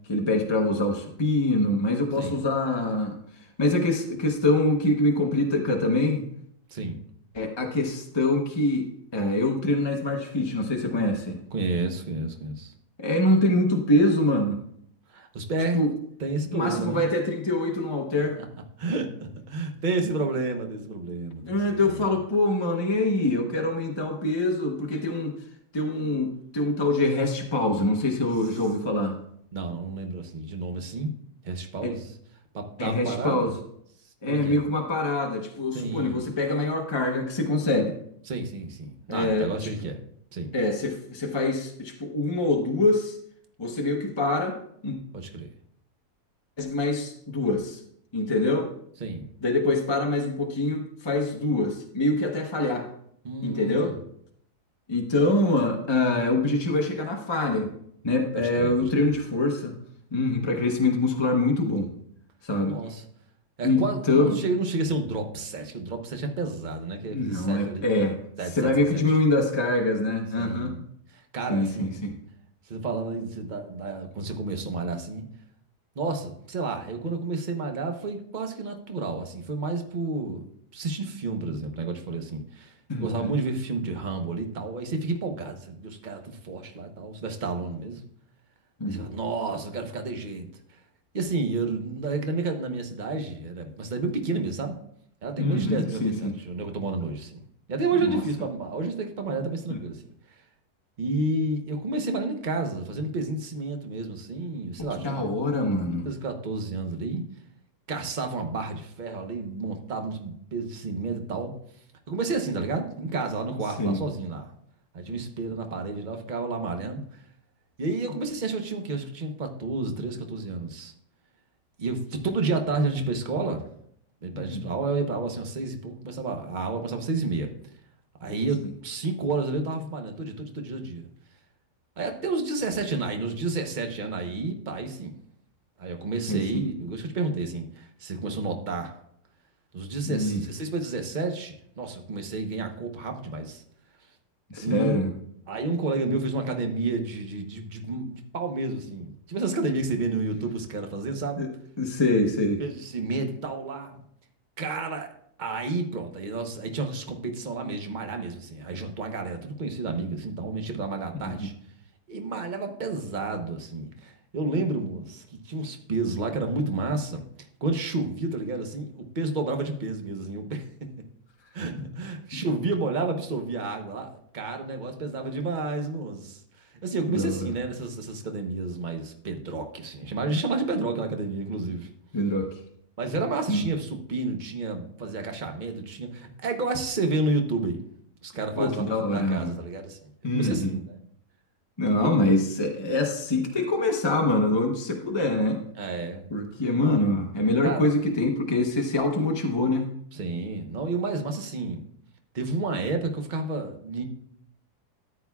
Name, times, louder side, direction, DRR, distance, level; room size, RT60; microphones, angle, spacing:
voice 1, 0.1-3.1 3.6-6.3 7.3-8.9 9.1-11.4 13.0-14.6 15.7-15.9 16.5-18.4 21.4-25.4 25.7-29.2 31.8-31.9 32.8-33.5 34.2-37.9 39.1-39.5 40.5-43.2 43.6-44.6 44.8-45.0 46.6-47.8 48.1-48.7 49.4-52.9 53.4-54.0 54.9-57.7 58.0-59.7 60.1-61.9 62.4-62.8 63.6-64.4 67.1-68.2 68.5-70.8 71.5-72.1 82.9-83.3 88.8-89.1 95.4-96.3 98.0-98.2 99.7-99.8 105.0-106.1 113.8-114.0 115.1-115.2 124.3-124.7 136.3-136.6 140.1-140.4 144.5-145.1 151.4-151.5 151.8-152.6 161.2-161.5 172.3-172.5 177.1-177.5 182.1-182.5 183.5-183.6 188.6-189.6 190.2-190.8 191.8-195.6 196.3-199.9, left 2 dB, 25° left, 2 dB, 0.7 m, -25 dB
voice 2, 11.5-12.7 15.1-15.8 16.2-17.1 18.2-18.5 18.8-22.0 29.5-31.1 31.4-32.1 32.5-33.5 34.3-34.6 35.7-36.2 38.3-40.0 40.3-40.6 45.1-45.5 49.0-49.3 53.2-53.9 58.6-59.1 62.7-63.0 63.6-68.1 68.4-69.0 70.4-72.0 72.7-75.2 76.0-80.5 80.7-88.0 88.8-90.8 91.1-94.8 95.2-97.4 97.7-100.1 101.0-105.2 106.0-107.2 107.9-111.5 112.1-114.5 114.9-117.2 117.8-120.9 121.8-123.7 124.2-127.5 128.2-131.1 132.0-135.1 135.8-139.0 139.7-143.6 144.6-145.0 145.5-151.4 152.6-154.0 154.6-155.1 155.4-161.5 162.1-167.2 167.6-170.6 171.5-181.9 183.0-187.8 188.2-190.9 195.7-196.3 197.6-197.8 200.1-201.8 202.3-204.0, right 3 dB, 35° right, 4 dB, 0.9 m, -30 dB
13.5 x 9.6 x 2.4 m, 0.68 s
omnidirectional pair, 1.7 m